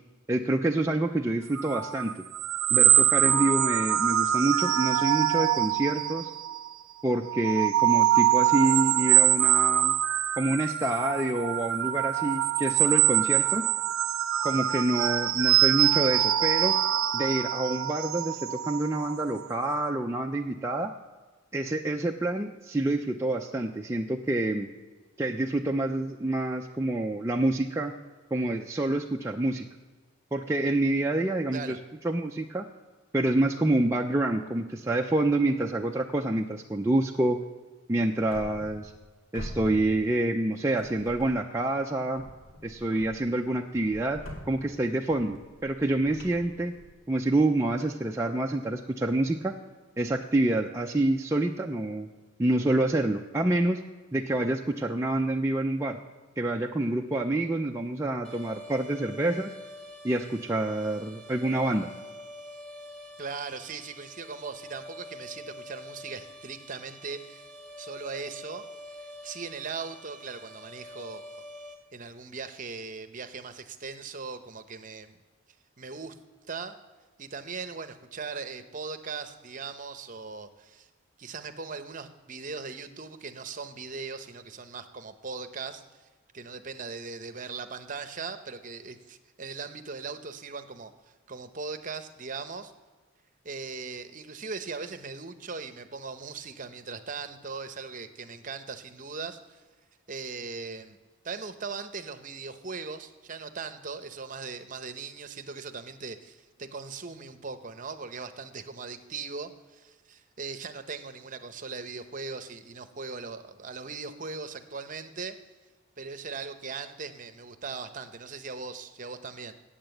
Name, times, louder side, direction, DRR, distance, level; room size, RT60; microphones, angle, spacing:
voice 1, 0.3-2.1 2.7-6.3 7.0-9.9 10.4-13.6 14.4-16.8 17.1-20.9 21.5-24.7 25.2-27.9 28.3-29.6 30.3-31.8 32.0-32.7 33.1-37.4 37.9-38.9 39.3-42.2 42.6-44.2 44.5-46.8 47.1-49.5 50.0-52.1 52.4-53.8 54.1-56.0 56.4-59.5 60.0-61.9, right 2 dB, 15° right, 1 dB, 0.4 m, -27 dB
sound 1, 1.5-6.7 7.2-19.5, right 13 dB, 75° right, 0.5 m, -24 dB
sound 2, 38.3-39.1 39.3-40.4 40.8-41.6 42.1-47.2, equal, 70° left, 2.5 m, -45 dB
sound 3, 58.2-71.8, left 1 dB, 5° left, 1.5 m, -46 dB
voice 2, 63.2-67.5 67.8-68.6 68.9-71.2 71.9-75.2 75.8-76.1 76.5-76.8 77.2-80.9 81.2-85.8 86.3-90.9 91.3-92.7 93.4-99.4 100.1-101.0 101.2-115.4 116.0-119.5, right 4 dB, 40° right, 9 dB, 0.7 m, -39 dB
8.9 x 8.8 x 7.8 m, 1.3 s
head